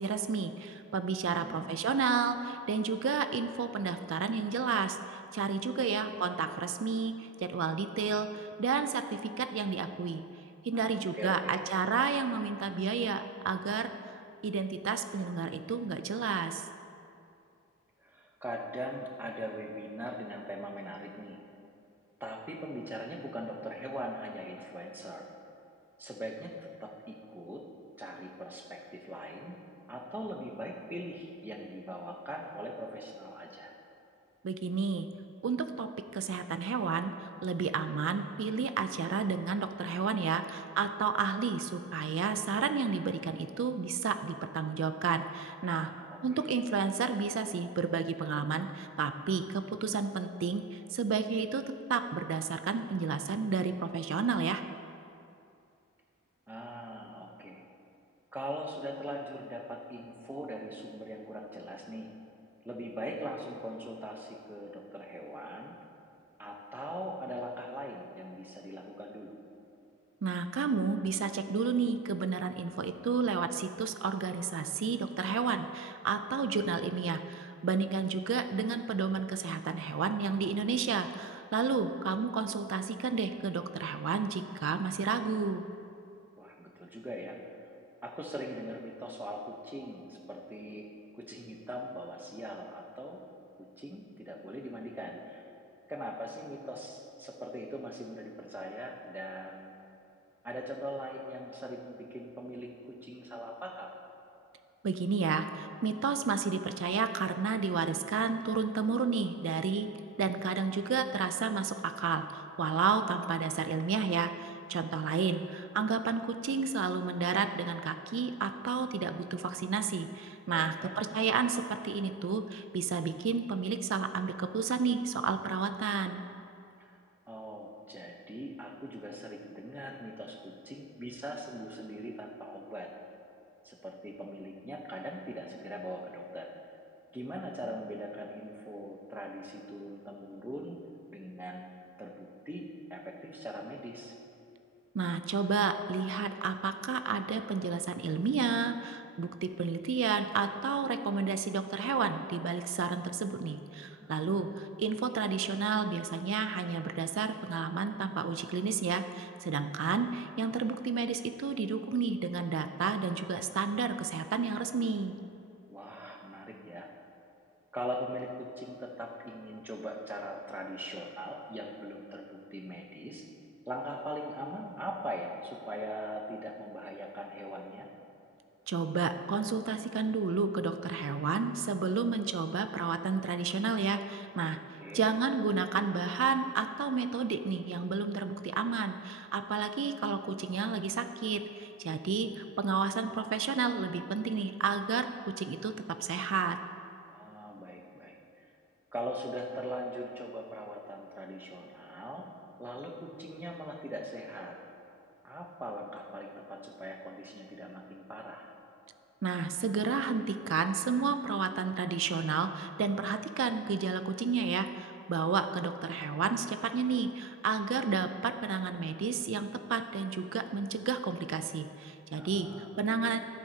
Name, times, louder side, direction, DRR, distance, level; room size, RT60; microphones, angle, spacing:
voice 1, 0.0-10.2 10.6-13.9 14.4-16.7 34.4-35.1 35.4-45.9 46.2-51.6 51.9-54.6 70.2-85.6 104.8-109.9 110.2-126.2 144.9-165.2 178.7-184.6 184.9-195.1 195.4-195.7 196.0-196.6 209.2-222.5 222.8-223.2, right 5 dB, 80° right, 10 dB, 0.4 m, -31 dB
voice 2, 1.2-1.7 5.7-6.1 10.7-11.6 18.0-21.4 22.2-25.3 26.0-27.6 28.0-29.6 29.9-33.7 45.7-46.4 56.5-57.6 58.3-62.1 62.6-65.7 66.4-69.4 80.6-80.8 86.4-87.7 88.0-90.9 91.1-93.2 93.6-95.5 95.9-99.7 100.4-103.9 110.1-110.3 120.5-120.9 126.8-127.0 127.3-132.9 133.6-136.5 137.1-140.8 141.1-141.7 142.0-144.1 154.0-154.5 165.7-166.9 167.7-173.2 173.7-177.9 184.8-185.1 197.0-198.5 198.9-202.3 202.6-204.6 205.2-208.5 222.1-222.7 223.1-223.2, equal, 10° right, 0 dB, 0.8 m, -41 dB
14.0 x 8.2 x 2.8 m, 2.6 s
head